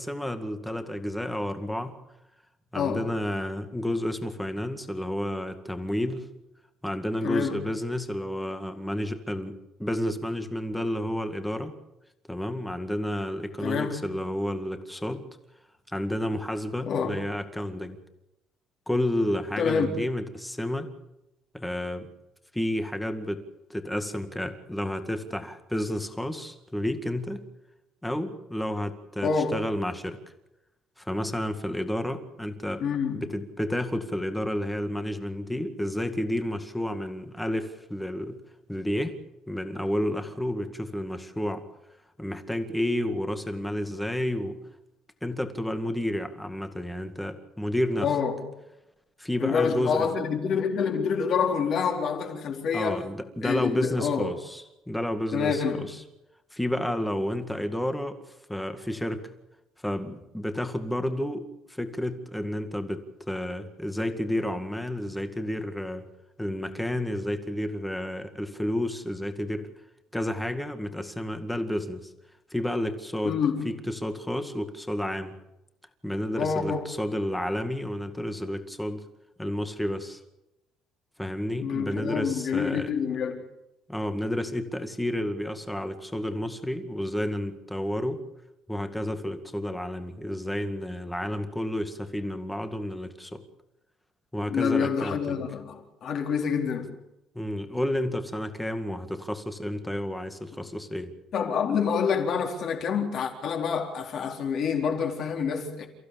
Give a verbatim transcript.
نقسمها لثلاث أجزاء أو أربعة. اه. عندنا جزء اسمه فاينانس اللي هو التمويل، وعندنا جزء تمام. بيزنس اللي هو مانج البيزنس مانجمنت ده اللي هو الإدارة. تمام. عندنا الايكونومكس تمام. اللي هو الاقتصاد. عندنا محاسبة اللي اه. هي اكاونتنج. كل حاجة من دي تمام. متقسمة. آه، في حاجات بتتقسم ك لو هتفتح بيزنس خاص ليك انت، او لو اه. هتشتغل مع شركة. فمثلا في الإدارة انت امم. بت- بتاخد في الإدارة اللي هي المانجمنت دي ازاي تدير مشروع من ألف لل- للياء من أوله لآخره. بتشوف المشروع محتاج ايه ورأس المال ازاي و... انت بتبقى المدير عامة، يعني انت مدير نفسك. اه. في بقى المانجمنت، جزء اه، انت اللي بتدير انت اللي بتدير الاداره كلها وبيبقى عندك اه الخلفيه. ده, ده لو ال... بيزنس اه. خاص ده لو بيزنس تمام. خاص في بقى لو انت إدارة ف- في شركة، فبتاخد برضو فكرة ان انت بت ازاي تدير عمال، ازاي تدير آه، المكان، ازاي تدير آه، الفلوس، ازاي تدير كذا حاجة متقسمة. ده البيزنس. في بقى الاقتصاد، في امم. اقتصاد خاص واقتصاد عام. بندرس اه. الاقتصاد العالمي وندرس الاقتصاد المصري بس. فاهمني؟ امم. كلام بندرس جميل اه جدا بجد. آه، بندرس ايه التأثير اللي بيأثر على الاقتصاد المصري وازاي نطوره، وهكذا في الاقتصاد العالمي ازاي ان العالم كله يستفيد من بعضه من الاقتصاد، لا وهكذا بجد، حاجه الاكاونتنج. حاجه كويسه جدا. مم، قول لي انت في سنة كام وهتتخصص امتى وعايز تتخصص ايه؟ طب قبل ما اقول لك بقى انا في سنه كام، تعالى بقى أف- عشان ايه برضه نفهم الناس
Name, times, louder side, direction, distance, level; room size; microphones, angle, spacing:
voice 1, 0.0-2.0 2.7-6.3 6.8-11.7 12.3-15.2 15.9-18.0 18.9-20.9 21.5-22.1 22.5-23.4 23.7-27.4 28.0-30.2 31.0-32.8 33.1-38.4 38.7-39.2 39.5-41.6 42.2-44.6 45.2-48.2 49.2-50.1 52.7-56.0 56.5-58.2 58.5-59.3 59.8-66.1 66.4-69.7 70.1-72.1 72.5-73.4 73.6-75.3 76.0-79.0 79.4-80.2 81.2-82.9 83.9-88.2 88.7-93.4 94.3-95.5 97.3-101.1, left 1 dB, 5° left, 2.0 m, -31 dB
voice 2, 7.2-7.6 13.6-14.1 16.9-17.2 19.6-19.9 29.2-29.6 32.8-33.2 48.0-48.4 49.4-53.1 53.4-54.3 55.3-55.9 73.2-73.7 76.4-77.0 81.6-83.4 94.5-96.9 101.3-105.9, left 6 dB, 45° left, 4.3 m, -27 dB
30.0 x 15.5 x 7.1 m
cardioid pair, 175°, 0 cm